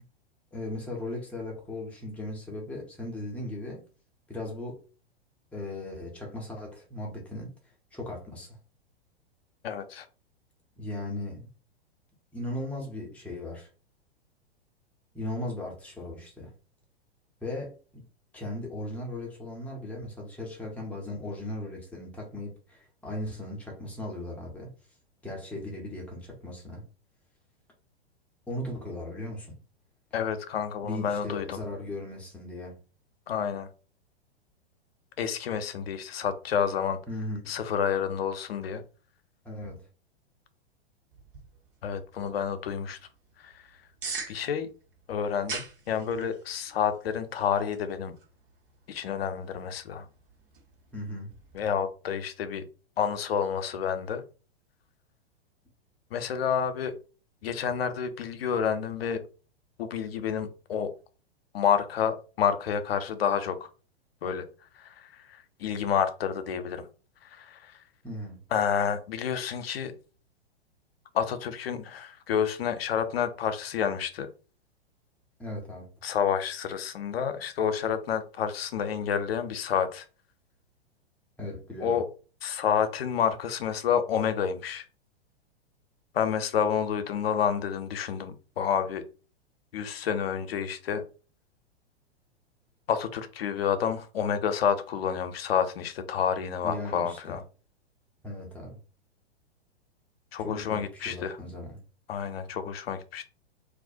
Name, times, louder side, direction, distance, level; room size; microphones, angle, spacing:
voice 1, 0.5-3.8 4.3-4.8 5.5-7.5 7.9-8.6 10.8-11.5 12.3-13.7 15.1-16.5 17.4-18.0 18.3-24.7 25.2-26.9 28.5-29.5 30.8-32.7 37.1-37.4 39.4-39.8 50.9-51.3 68.0-68.4 75.4-75.9 81.4-82.0 96.6-97.4 98.2-98.8 100.4-101.8, left 1 dB, 5° left, 0.4 m, -37 dB
voice 2, 9.6-10.1 30.1-31.6 33.3-33.7 35.2-37.0 37.5-38.8 41.8-43.0 43.4-43.6 44.3-44.7 45.1-48.2 48.9-50.1 51.5-52.6 53.0-54.2 56.1-56.9 57.4-59.2 59.8-60.9 61.5-63.7 64.2-64.5 64.8-66.9 67.2-67.8 68.5-69.9 71.1-74.3 76.0-80.1 81.8-82.1 82.4-84.8 86.1-89.0 89.7-91.0 92.9-97.4 100.3-101.4 102.1-103.2, left 8 dB, 65° left, 0.5 m, -29 dB
sound 1, 41.1-51.7, right 5 dB, 55° right, 0.9 m, -45 dB
2.4 x 2.0 x 2.5 m
figure-of-eight pair, 105°, 32 cm